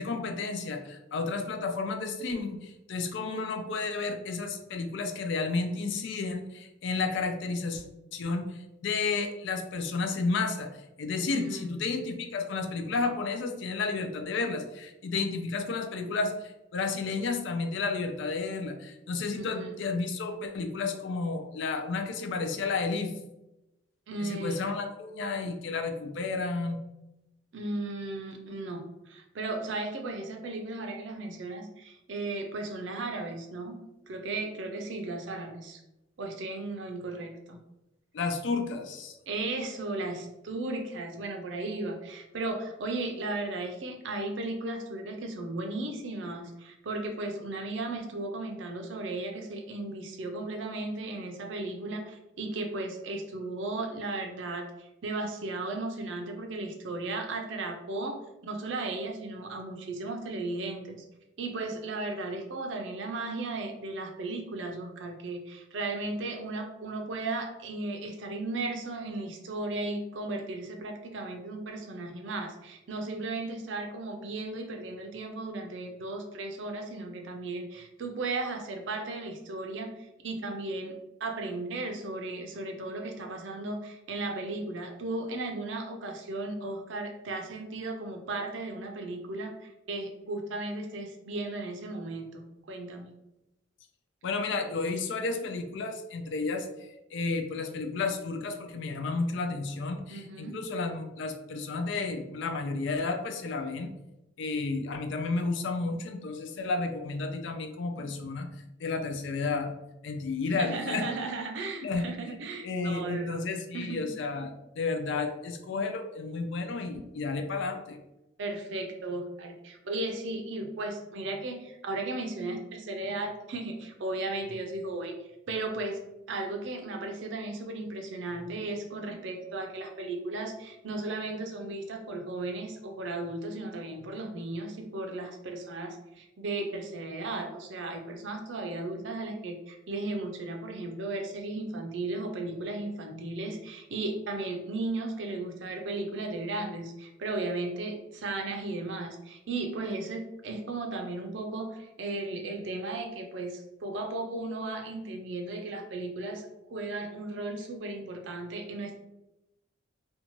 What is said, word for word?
competencia a otras plataformas de streaming, entonces como uno no puede ver esas películas que realmente inciden en la caracterización de las personas en masa. Es decir, si tú te identificas con las películas japonesas, tienes la libertad de verlas, y te identificas con las películas brasileñas, también tienes la libertad de verlas. No sé si tú te has visto películas como la, una que se parecía a la de Elif, que mm. secuestran a una niña y que la recuperan. Mm, no, pero sabes que pues esas películas, ahora que las mencionas, eh, pues son las árabes, ¿no? Creo que, creo que sí, las árabes. O estoy en lo incorrecto. Las turcas. Eso, las turcas, bueno, por ahí va. Pero, oye, la verdad es que hay películas turcas que son buenísimas, porque pues una amiga me estuvo comentando sobre ella que se envició completamente en esa película y que pues estuvo, la verdad, demasiado emocionante porque la historia atrapó no solo a ella, sino a muchísimos televidentes. Y pues la verdad es como también la magia de, de las películas, Oscar, que realmente una, uno pueda eh, estar inmerso en la historia y convertirse prácticamente en un personaje más, no simplemente estar como viendo y perdiendo el tiempo durante dos, tres horas, sino que también tú puedas hacer parte de la historia y también aprender sobre, sobre todo lo que está pasando en la película. ¿Tú en alguna ocasión, Oscar, te has sentido como parte de una película que justamente estés viendo en ese momento? Cuéntame. Bueno, mira, yo he visto varias películas, entre ellas eh, pues las películas turcas porque me llaman mucho la atención. Ujú. Incluso las, las personas de la mayoría de edad pues se la ven. Eh, a mí también me gusta mucho, entonces te la recomiendo a ti también como persona de la tercera edad. Mentira. No, Eh, de verdad. entonces sí, o sea, de verdad, escógelo, es muy bueno y, y dale para adelante. Perfecto, Oscar. Oye, sí, y pues mira que ahora que mencionas tercera edad, obviamente yo soy joven, pero pues algo que me ha parecido también súper impresionante es con respecto a que las películas no solamente son vistas por jóvenes o por adultos, sino también por los niños y por las personas de tercera edad. O sea, hay personas todavía adultas a las que les emociona, por ejemplo, ver series infantiles o películas infantiles y también niños que les gusta ver películas de grandes, pero obviamente sanas y demás. Y pues eso es, es como también un poco el, el tema de que pues poco a poco uno va entendiendo de que las películas juegan un rol súper importante en nuestra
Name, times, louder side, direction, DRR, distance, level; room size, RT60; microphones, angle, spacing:
voice 1, 0.0-7.8 8.1-8.4 8.8-10.7 11.0-16.3 16.7-23.1 24.2-26.8 38.1-39.2 94.2-96.7 97.1-103.9 104.4-108.5 108.8-109.7 110.0-111.0 111.8-112.1 112.6-118.0, left 4 dB, 65° left, 6 dB, 0.4 m, -32 dB
voice 2, 11.3-11.6 19.4-19.8 24.1-24.6 27.5-35.8 36.2-37.6 39.3-61.0 61.4-80.9 81.2-93.1 100.1-100.6 110.5-113.4 113.7-114.1 118.4-125.1 125.5-126.0 126.3-158.9, right 2 dB, 65° right, 4 dB, 0.5 m, -35 dB
2.6 x 2.3 x 2.9 m, 0.92 s
head